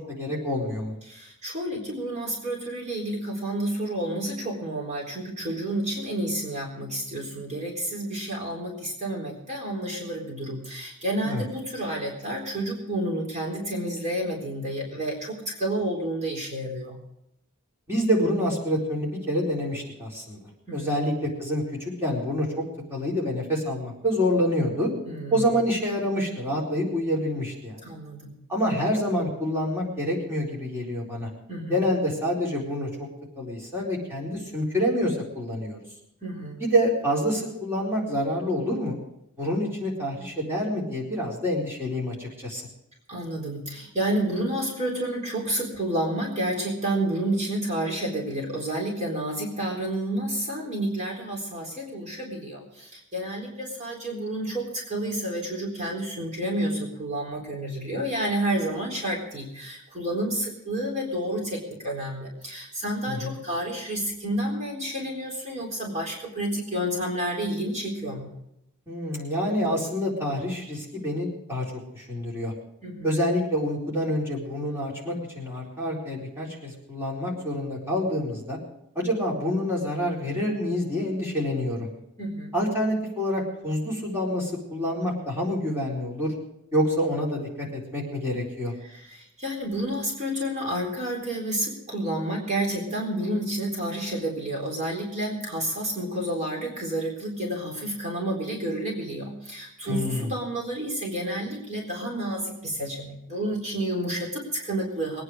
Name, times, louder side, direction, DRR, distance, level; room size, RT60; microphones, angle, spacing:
voice 1, 0.1-0.9 11.2-11.4 17.9-20.4 20.7-22.6 22.9-24.9 25.3-27.7 28.5-31.3 31.7-32.9 33.4-35.8 36.6-39.0 39.4-42.6 63.1-63.3 68.9-71.6 71.9-72.5 73.0-78.6 79.0-81.9 82.5-86.3 86.7-88.7 99.8-100.3, equal, 10° right, -5 dB, 4.2 m, -27 dB
voice 2, 1.0-17.0 20.7-21.0 25.0-25.5 27.8-28.4 31.5-31.8 36.2-36.6 43.1-68.3 72.8-73.2 82.2-82.6 88.8-105.2, right 1 dB, 30° right, -2 dB, 3.9 m, -30 dB
22.5 x 9.7 x 4.9 m, 0.81 s
head